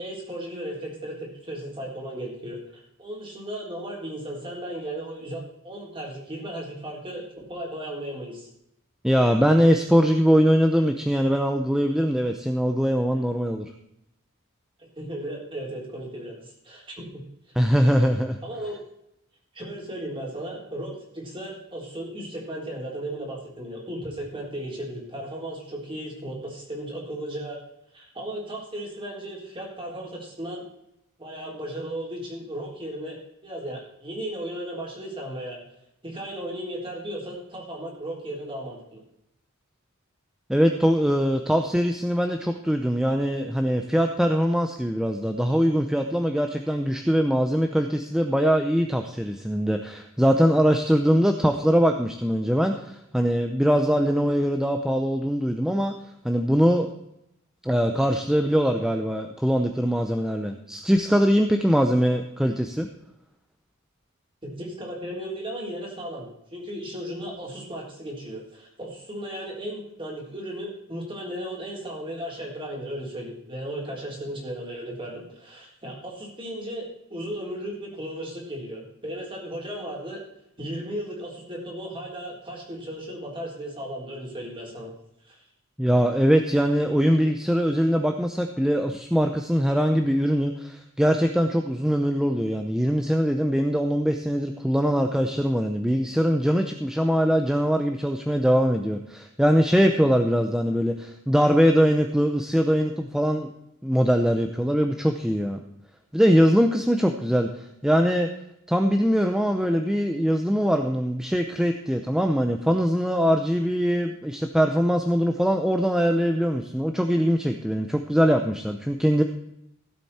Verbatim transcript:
E-sporcu gibi reflekslere, tepki süresine sahip olman gerekiyor. Onun dışında normal bir insan, sen ben yani o on hertzlik, yirmi hertzlik farkı çok kolay kolay anlayamayız. Ya ben e-sporcu gibi oyun oynadığım için yani ben algılayabilirim de evet, senin algılayamaman normal olur. evet evet komik biraz. Ama şöyle söyleyeyim ben sana, R O G Strix'ler Asus'un üst segmenti yani zaten demin de bahsettim yine. Ultra segment diye geçebilir. Performansı çok iyi, soğutma sistemi akıllıca. Ama Top serisi bence fiyat performans açısından bayağı başarılı olduğu için R O G yerine biraz ya yeni yeni oyun oynamaya başladıysan veya hikayeyle oynayayım yeter diyorsan Top almak R O G yerine daha mantıklı. Evet, Top serisini ben de çok duydum. Yani hani fiyat performans gibi biraz daha. Daha uygun fiyatlı ama gerçekten güçlü ve malzeme kalitesi de bayağı iyi Top serisinin de. Zaten araştırdığımda Top'lara bakmıştım önce ben. Hani biraz daha Lenovo'ya göre daha pahalı olduğunu duydum ama hani bunu e, karşılayabiliyorlar galiba kullandıkları malzemelerle. Strix kadar iyi mi peki malzeme kalitesi? Strix kadar premium değil ama yine de sağlam. Çünkü işin ucunda Asus markası geçiyor. Asus'un da yani en dandik ürünü muhtemelen Lenovo'nun en sağlamıyla aşağı yukarı aynı, öyle söyleyeyim. Lenovo'yu karşılaştırdığım için Lenovo'ya örnek verdim. Yani Asus deyince uzun ömürlülük ve kullanışlılık geliyor. Benim mesela bir hocam vardı, yirmi yıllık Asus laptopu hala taş gibi çalışıyordu, bataryası bile sağlamdı, öyle söyleyeyim ben sana. Ya evet, yani oyun bilgisayarı özeline bakmasak bile Asus markasının herhangi bir ürünü gerçekten çok uzun ömürlü oluyor yani. yirmi sene dedim, benim de on on beş senedir kullanan arkadaşlarım var hani. Bilgisayarın canı çıkmış ama hala canavar gibi çalışmaya devam ediyor. Yani şey yapıyorlar biraz da hani böyle darbeye dayanıklı, ısıya dayanıklı falan modeller yapıyorlar ve bu çok iyi ya. Bir de yazılım kısmı çok güzel. Yani tam bilmiyorum ama böyle bir yazılımı var bunun. Bir şey create diye, tamam mı? Hani fan hızını, R G B'yi, işte performans modunu falan oradan ayarlayabiliyor musun? O çok ilgimi çekti benim. Çok güzel yapmışlar. Çünkü kendi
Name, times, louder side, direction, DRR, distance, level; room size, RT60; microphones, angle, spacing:
voice 1, 0.0-2.6 3.0-8.5 14.8-17.2 18.4-18.8 19.5-27.6 27.9-30.6 31.2-33.2 33.4-35.6 36.0-39.0 64.4-80.2 80.6-84.9 85.3-85.4, right 1 dB, 25° right, -3 dB, 3.8 m, -35 dB
voice 2, 9.0-13.7 17.6-18.4 40.5-55.9 56.2-56.9 57.6-62.9 85.8-103.5 103.8-105.6 106.1-108.3 108.7-119.2, equal, 5° right, 5 dB, 0.6 m, -22 dB
16.0 x 7.8 x 4.3 m, 0.79 s
head